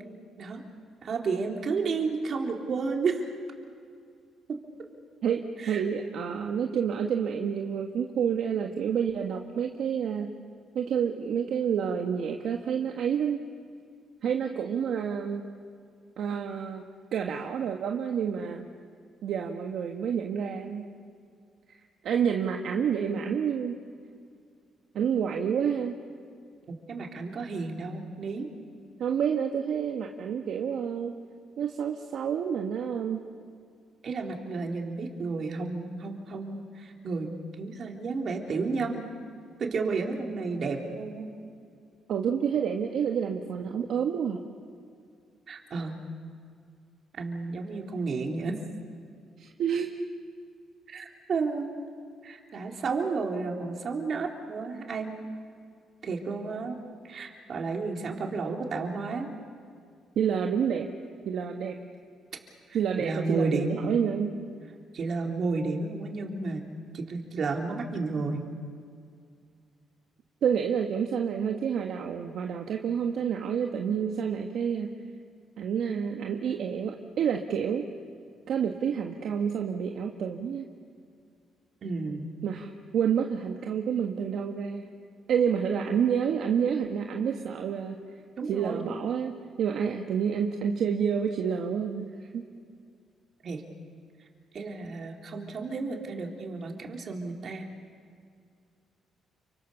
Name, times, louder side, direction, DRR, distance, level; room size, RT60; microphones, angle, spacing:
voice 1, 1.0-3.2 4.5-4.6 5.6-5.8 26.7-28.5 34.0-37.3 37.6-39.1 39.6-41.3 45.5-46.0 47.2-48.6 50.9-51.7 52.2-55.1 56.0-56.8 57.0-59.3 63.0-63.8 64.9-66.6 66.9-68.4 81.8-82.2 88.4-88.8 93.4-93.6 94.5-97.7, right 4 dB, 55° right, 1 dB, 3.8 m, -32 dB
voice 2, 5.2-10.3 10.7-13.5 14.2-15.5 16.2-16.8 17.1-18.7 19.2-20.8 22.0-23.8 24.9-25.9 29.0-31.1 31.6-33.2 42.1-44.4 49.4-49.9 60.1-60.9 61.2-61.8 62.7-64.3 70.4-74.9 75.6-77.8 78.5-80.6 82.4-84.8 85.3-88.0 88.5-92.1 92.3-92.4, right 7 dB, 70° right, 2 dB, 1.6 m, -29 dB
30.0 x 25.0 x 7.0 m, 2.3 s
cardioid pair, 90°, 0 cm